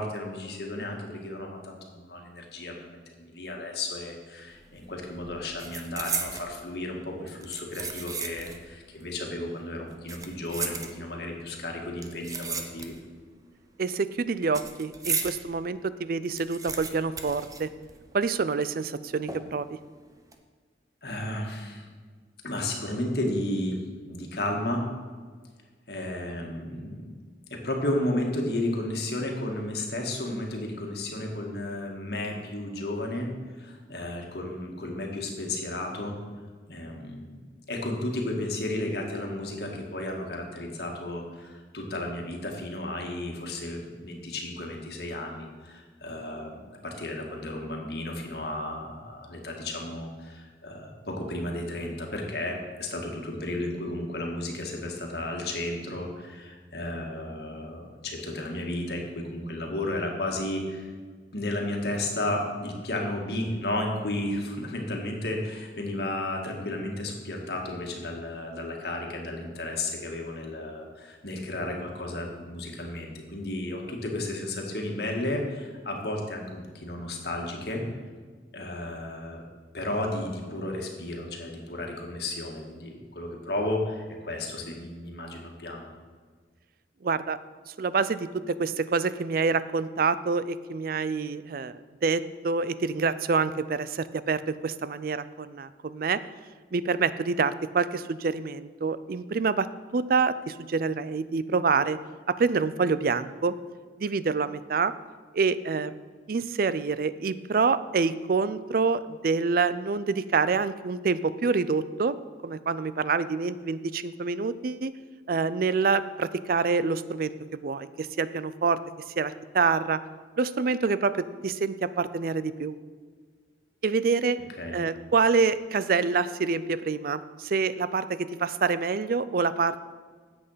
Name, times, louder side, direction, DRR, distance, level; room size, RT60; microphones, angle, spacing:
voice 1, 0.0-12.9 21.0-21.9 22.4-24.8 25.9-27.1 27.5-33.3 33.5-36.2 36.7-37.4 37.7-60.9 61.3-77.8 78.5-79.4 79.7-85.9 124.6-124.8, left 1 dB, 65° left, 1 dB, 1.9 m, -33 dB
sound 1, 4.5-4.8 5.1-6.5 7.3-8.7 9.0-9.1 9.9-11.3 12.0-13.2 13.5-15.4 15.8-15.9 16.1-18.2 18.5-18.6 19.3-19.7 20.1-20.3, right 5 dB, 20° right, 0.8 m, -35 dB
voice 2, 13.8-17.7 18.1-19.7 87.0-87.4 87.7-96.2 96.7-99.7 99.9-102.0 102.3-103.6 104.0-104.9 105.3-105.9 106.3-112.2 112.4-114.9 115.3-118.8 119.2-120.0 120.4-122.7 123.8-124.4 124.7-129.9, right 4 dB, 55° right, 15 dB, 0.4 m, -27 dB
9.7 x 8.0 x 5.7 m, 1.6 s
head